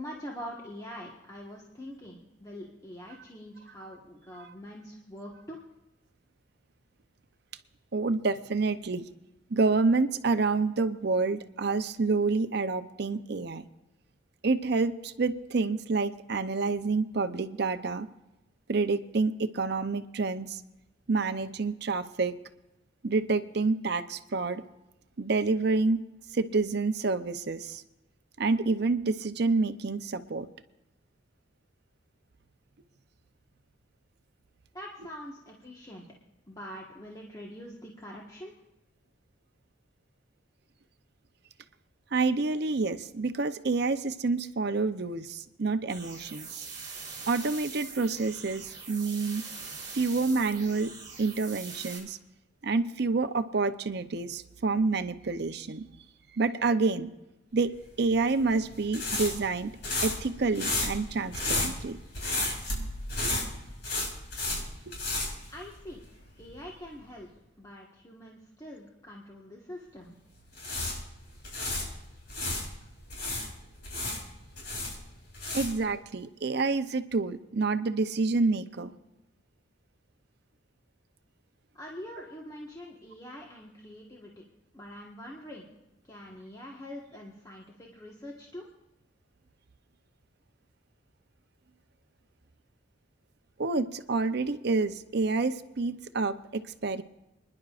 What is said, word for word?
Much about A I, I I was thinking, will A I change how governments work too? Oh, definitely. Governments around the world are slowly adopting A I. It helps with things like analyzing public data, predicting economic trends, managing traffic, detecting tax fraud, delivering citizen services, and even decision making support. That sounds efficient, but will it reduce the corruption? Ideally, yes, because A I systems follow rules, not emotions. Automated processes mean fewer manual interventions and fewer opportunities for manipulation. But again, the A I must be designed ethically and transparently. I see. A I can help, but humans still control the system. Exactly. A I is a tool, not the decision maker. Earlier, you mentioned A I and creativity, but I'm wondering, can A I help in scientific research too? Oh, it already is. A I speeds up experiments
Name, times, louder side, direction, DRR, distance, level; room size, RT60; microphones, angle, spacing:
voice 1, 0.0-5.6 34.7-36.0 36.5-38.5 65.5-66.0 66.4-67.3 67.6-70.1 81.7-84.4 84.7-85.7 86.1-88.6, equal, 20° left, -2 dB, 1.4 m, -44 dB
voice 2, 7.9-9.0 9.5-13.6 14.4-18.1 18.7-20.6 21.1-22.3 23.0-24.6 25.2-26.0 26.3-27.8 28.4-30.5 42.1-46.7 47.3-49.4 49.9-50.9 51.2-52.2 52.6-55.8 56.3-57.1 57.5-57.7 58.0-59.7 60.0-62.0 64.9-65.0 75.5-78.9 93.6-97.0, right 3 dB, 60° right, 10 dB, 0.7 m, -28 dB
sound 1, 45.9-52.0, right 5 dB, 25° right, 3.5 m, -43 dB
sound 2, 58.1-66.1 66.4-66.6 70.3-72.7 73.1-75.9, left 2 dB, 65° left, 4.9 m, -33 dB
29.5 x 10.5 x 2.5 m, 0.96 s
head